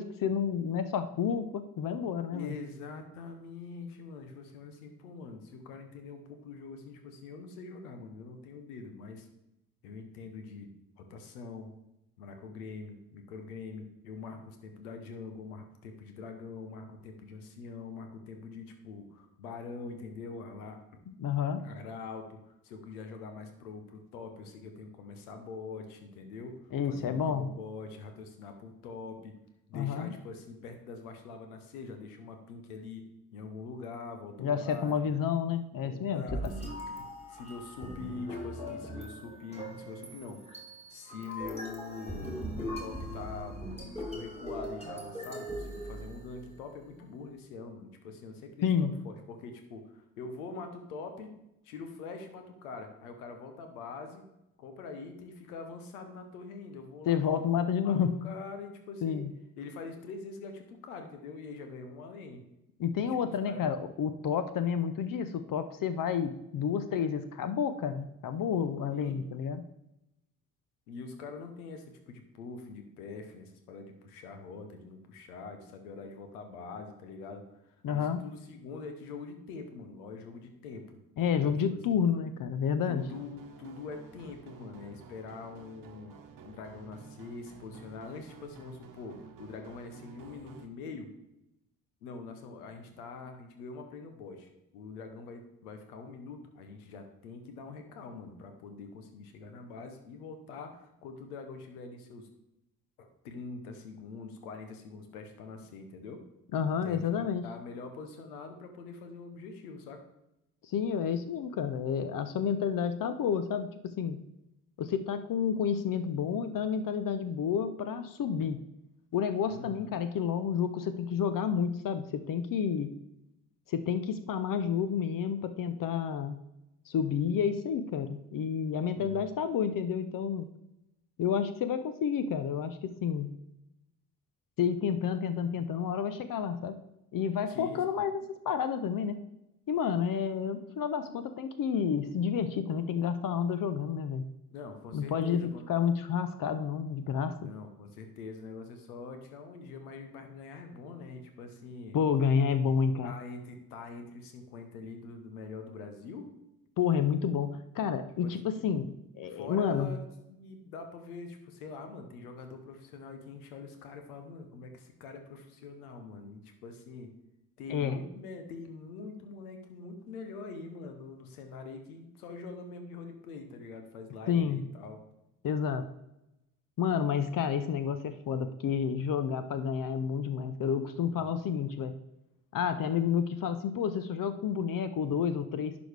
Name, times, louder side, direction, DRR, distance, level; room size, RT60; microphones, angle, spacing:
voice 1, 0.0-2.5 21.1-21.6 26.7-27.5 29.7-30.1 34.4-36.2 48.6-48.9 57.1-58.1 59.0-59.3 62.8-69.6 77.8-78.2 81.2-83.0 106.5-107.4 110.7-113.7 114.0-114.2 114.8-118.6 119.1-122.9 123.7-126.4 126.9-130.5 131.2-133.3 134.6-136.8 137.1-139.2 139.7-144.3 144.9-147.5 151.9-153.1 156.8-160.0 167.7-168.0 174.3-174.7 175.4-175.8 176.8-181.9 182.5-185.7, left 7 dB, 50° left, 11 dB, 0.7 m, -30 dB
voice 2, 2.3-9.3 9.8-10.7 11.0-11.7 12.2-21.0 21.6-29.3 29.7-33.1 33.3-35.0 35.7-40.6 40.9-43.8 44.1-51.3 51.6-54.2 54.6-57.5 57.8-59.2 59.6-62.4 63.0-63.1 63.4-63.7 68.9-69.2 70.9-82.0 82.9-86.1 86.4-91.1 92.0-102.3 103.0-106.2 106.8-110.0 119.5-120.0 129.0-129.2 137.5-138.1 144.5-145.7 147.4-152.0 153.0-156.3 158.2-158.6 159.3-160.0 160.3-167.1 167.6-175.0 181.0-181.4, left 4 dB, 80° left, 6 dB, 1.0 m, -44 dB
sound 1, 36.3-46.6, equal, 15° left, 2.7 m, -40 dB
sound 2, 83.0-90.7, right 5 dB, 45° right, 1.1 m, -52 dB
11.0 x 5.1 x 3.4 m, 0.87 s
hypercardioid pair, 45°, 44 cm